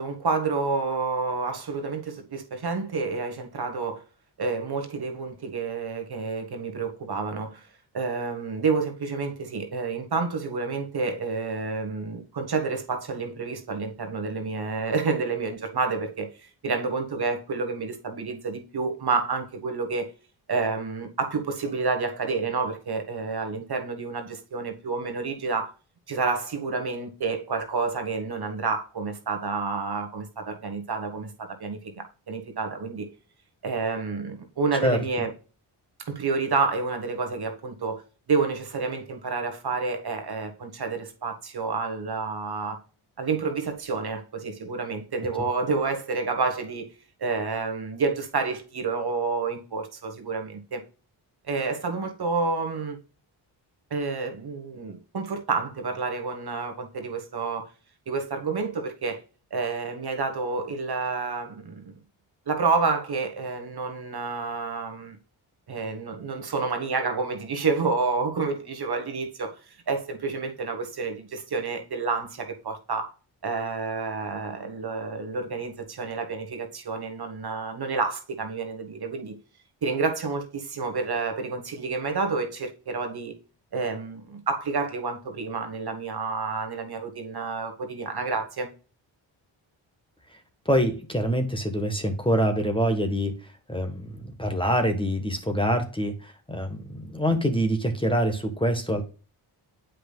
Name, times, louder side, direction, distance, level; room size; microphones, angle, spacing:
voice 1, 0.0-4.0 4.4-7.7 7.9-16.3 16.6-20.1 20.5-25.7 26.1-33.1 33.6-35.3 36.1-38.0 38.3-42.8 43.2-46.9 47.2-50.8 51.4-53.0 53.9-57.7 58.1-59.2 59.5-61.9 62.5-65.2 65.7-69.6 69.9-73.1 73.4-79.4 79.8-83.3 83.7-88.7, right 4 dB, 50° right, 1.5 m, -29 dB
voice 2, 90.6-93.3 93.7-99.0, equal, 10° left, 1.4 m, -25 dB
7.6 x 5.2 x 2.4 m
supercardioid pair, 50°, 50 cm